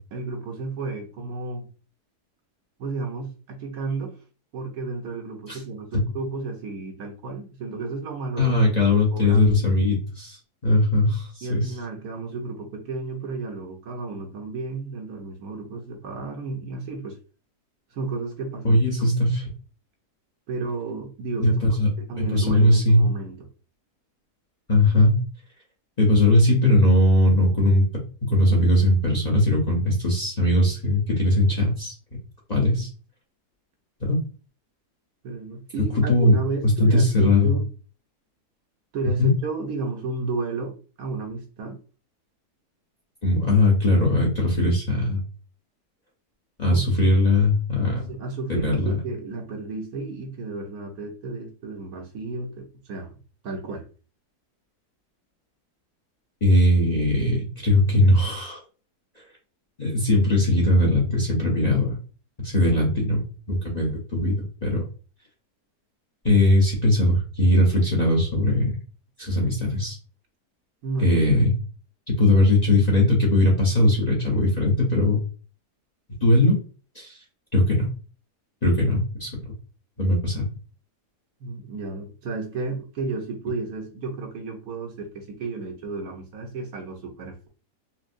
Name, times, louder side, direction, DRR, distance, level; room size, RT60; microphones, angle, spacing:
voice 1, 0.1-1.7 2.8-4.1 4.5-8.5 8.9-9.6 11.4-17.2 17.9-18.8 20.5-23.5 32.7-32.9 35.2-37.7 38.9-41.8 46.7-46.9 47.8-53.2 53.4-53.8 70.8-71.2 81.4-87.5, right 3 dB, 70° right, 2 dB, 1.1 m, -33 dB
voice 2, 8.4-10.4 10.6-11.7 18.6-19.5 21.4-21.5 21.8-21.9 22.3-23.0 24.7-25.2 26.0-27.9 28.2-31.9 32.5-32.9 34.0-34.2 36.1-36.4 36.8-37.5 39.2-39.3 43.2-45.2 46.6-48.0 48.5-49.0 56.4-57.4 57.6-58.6 59.8-62.0 62.4-63.2 63.5-64.8 66.2-68.8 69.2-70.0 71.0-71.5 72.2-75.2 76.2-76.6 76.9-77.2 77.5-77.9 78.6-79.3 80.0-80.5, left 1 dB, 30° left, -3 dB, 0.8 m, -19 dB
4.3 x 2.2 x 2.5 m, 0.36 s
omnidirectional pair, 1.7 m